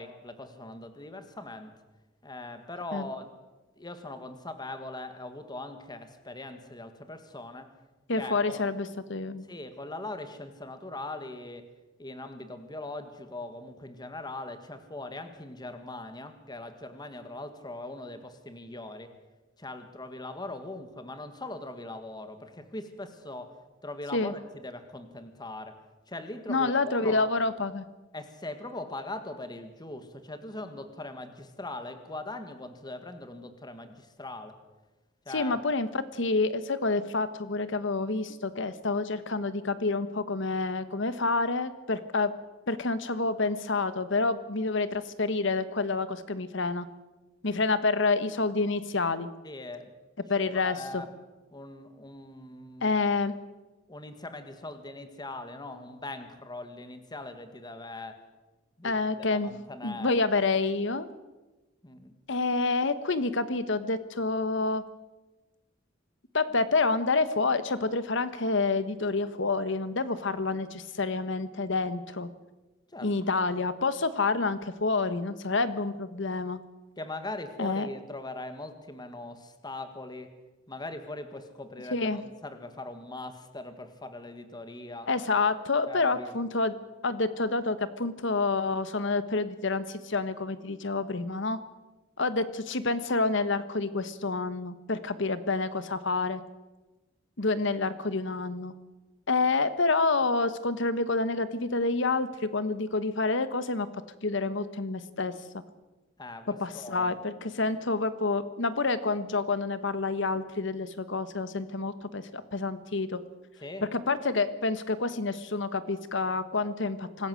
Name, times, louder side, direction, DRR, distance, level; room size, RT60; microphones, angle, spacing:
voice 1, 0.0-1.7 2.2-3.4 3.8-7.7 8.1-8.6 9.5-11.6 12.0-19.1 19.6-23.5 23.8-25.8 26.1-27.3 28.1-34.5 35.2-35.6 47.5-47.6 49.4-49.9 50.4-51.1 51.5-52.9 53.9-58.2 58.8-60.2 61.8-62.1 72.9-73.1 77.0-80.3 80.7-85.1 85.9-86.3 106.2-107.2 113.6-113.9, left 2 dB, 20° left, 8 dB, 1.7 m, -41 dB
voice 2, 8.1-9.4 24.1-24.3 26.5-27.8 35.3-42.3 42.7-46.9 47.4-49.3 50.3-51.0 52.8-53.3 58.8-59.5 59.8-61.1 62.3-64.8 66.3-72.3 73.0-76.6 77.6-77.9 81.9-82.2 85.1-86.7 87.0-91.6 92.2-96.4 97.4-98.7 99.3-103.9 104.2-105.6 106.6-113.2 113.9-117.3, left 3 dB, 65° left, 13 dB, 1.2 m, -28 dB
25.0 x 14.0 x 7.7 m, 1.1 s
head